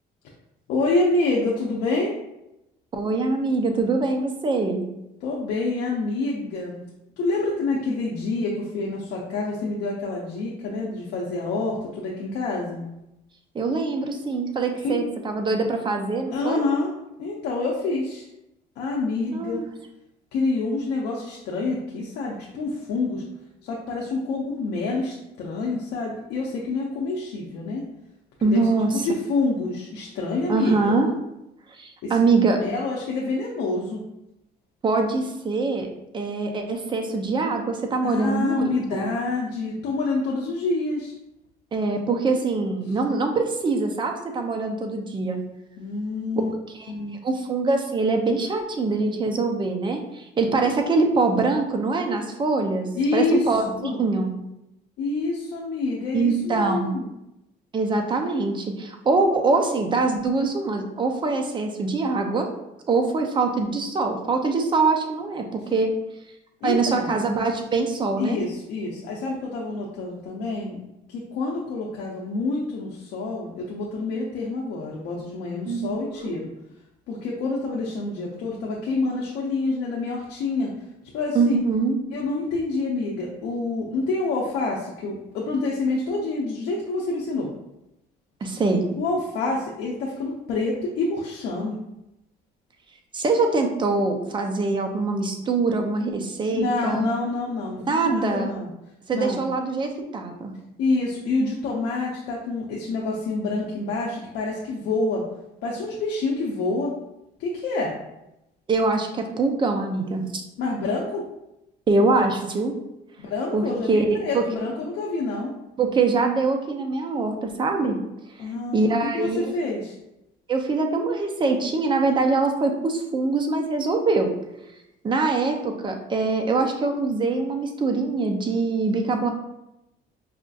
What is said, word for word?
Oi, amiga, tudo bem? Oi, amiga, tudo bem e você? Tô bem, amiga. Tu lembra que naquele dia que eu fui aí na sua casa, você me deu aquela dica, né, de fazer a horta, tudo aqui em casa? Eu lembro, sim. Falei que você, En- você tava doida pra fazer, não foi? Aham, então eu fiz. Amiga, Ah, criou uns negócios estranhos aqui, sabe? Tipo um fungos, só que parece um cogumelo estranho, sabe? E eu sei que não é comestível, né? Porque deve ser um tipo de nossa. fungos estranho, amiga. Aham. Esse Amiga, cogumelo, eu acho que ele é venenoso. pode ser é, é excesso de água. Você tá molhando Ah, muito? umidade. Tô molhando todos os dias. É porque assim, não, não precisa, sabe? Você tá molhando todo dia. Porque Hum, o fungo, assim, ele é bem chatinho da gente resolver, né? Ele parece aquele pó branco, não é? Nas folhas? Parece um isso, pozinho. isso, amiga, é isso Então. mesmo. Exatamente. Ou, ou assim, das duas, uma, ou foi excesso de água, ou foi falta de sol. Falta de sol, acho que não é, porque aí na sua Então, casa bate bem sol, né? isso, isso. Aí sabe o que eu tava notando também? Que quando eu colocava muito no sol, eu tô botando meio termo agora. Eu boto de manhã no sol e Uhum. tiro. Porque quando eu tava deixando o dia todo, eu tava queimando as folhinhas, né, da minha hortinha. Tipo assim, Uhum. eu não entendi, amiga. O, não tem o alface, que eu, eu plantei semente todinha, do jeito que você me ensinou. Sei. O alface, ele tá ficando preto e murchando. Você já tentou fazer alguma mistura, alguma Não, receita? não, não, não, não fiz nada Nada. não. Você deixou Não. lá do jeito que tava. Isso, e o de tomate tá com esse negocinho branco embaixo que parece que voa. Parece uns bichinhos que voam. O que que é? Eu acho que é pulgão, amiga. Mas branco? Eu acho, viu? Branco? Eu já vi Porque, preto. porque, Branco eu nunca vi, não. porque já deu aqui na minha horta, sabe? Ah, E o que que você aí fez? eu fiz até uma receitinha, na verdade ela foi para os fungos, mas resolveu. Na época, é, eu acho que eu usei uma misturinha de bicarbonato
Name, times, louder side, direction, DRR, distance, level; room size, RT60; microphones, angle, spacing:
voice 1, 0.7-2.2 5.2-6.8 7.2-12.8 14.7-15.0 16.3-16.9 17.2-18.3 18.8-19.6 20.3-23.2 23.6-27.8 28.4-30.9 32.0-32.1 32.6-34.0 38.0-41.1 45.8-46.5 46.9-47.2 52.9-54.0 55.0-57.1 66.6-67.2 68.2-70.8 71.1-76.5 77.1-80.7 81.1-81.6 82.1-87.5 89.0-91.8 96.5-98.7 99.1-99.4 100.8-105.2 105.6-106.9 107.4-108.0 110.6-111.3 113.2-115.5 118.4-119.9, left 3 dB, 80° left, -3 dB, 0.6 m, -27 dB
voice 2, 2.9-4.9 13.5-16.7 19.3-19.7 28.4-28.9 30.5-31.1 31.8-32.6 34.8-35.9 36.1-39.1 41.7-45.4 46.4-46.5 46.8-46.9 47.2-54.3 56.1-56.9 57.7-62.5 62.9-65.9 66.6-68.4 75.6-76.4 81.3-82.0 88.4-88.8 93.1-97.1 97.9-98.6 99.1-100.5 108.7-110.4 111.9-112.7 113.5-114.4 115.8-118.0 118.7-119.5 120.5-124.3 125.0-129.3, right 3 dB, 30° right, 4 dB, 0.6 m, -23 dB
5.0 x 2.5 x 2.4 m, 0.88 s
cardioid pair, 110°, 17 cm